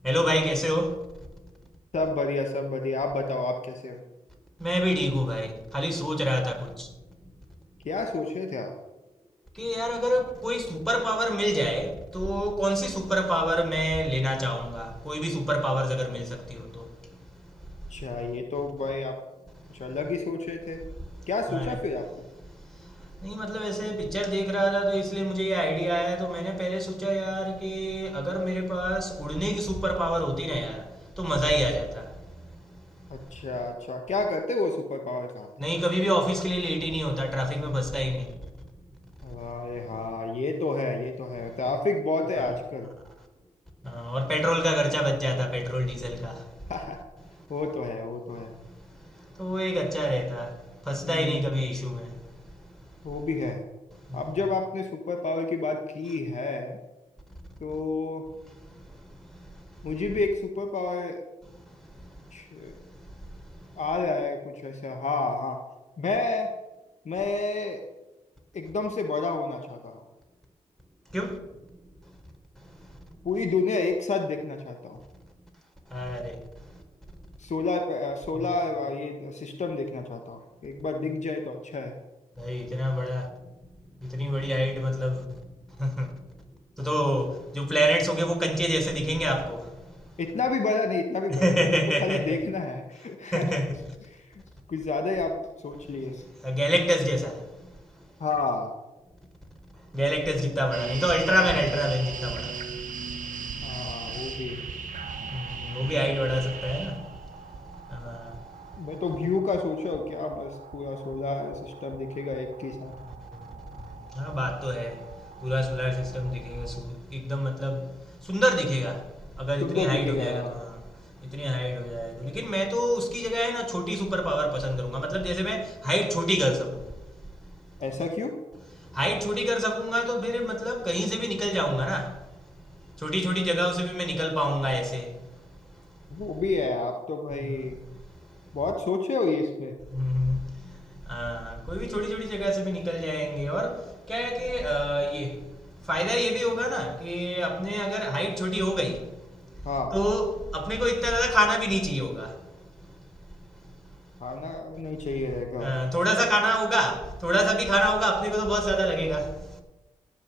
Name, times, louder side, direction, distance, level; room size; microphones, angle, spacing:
voice 1, 0.0-0.9 4.6-6.6 9.6-16.8 21.5-21.8 23.2-30.8 31.2-32.0 35.6-38.3 42.4-42.5 43.9-46.3 49.4-50.5 50.9-52.1 71.1-71.4 75.9-76.3 82.4-83.3 84.1-85.2 85.8-86.1 86.8-89.6 91.3-92.4 93.3-93.8 96.4-97.3 99.9-102.4 105.3-107.0 107.9-108.3 114.2-115.0 115.4-116.7 117.1-117.8 118.3-119.0 119.4-120.8 121.3-126.8 129.0-132.1 133.0-135.1 137.4-137.5 139.9-140.4 141.1-143.8 144.1-145.3 145.9-149.0 149.9-152.3 155.6-159.3, equal, 5° left, 4.3 m, -27 dB
voice 2, 1.9-4.0 7.8-8.7 17.9-19.2 19.8-20.8 21.3-22.1 33.1-35.5 39.2-42.9 46.7-47.0 47.5-48.5 51.0-51.4 53.0-53.6 54.1-56.8 57.6-58.3 59.8-61.2 62.3-62.8 63.7-65.6 66.0-66.5 67.0-67.8 68.5-70.0 73.2-75.0 77.4-81.9 90.2-93.6 94.7-96.2 98.2-98.7 103.6-104.6 108.8-113.0 119.6-120.6 127.8-128.3 136.1-137.8 138.5-139.8 149.6-149.9 154.2-155.7, left 3 dB, 55° left, 1.7 m, -30 dB
sound 1, 100.7-116.8, right 5 dB, 65° right, 1.8 m, -39 dB
17.5 x 6.8 x 8.4 m
supercardioid pair, 45°, 14 cm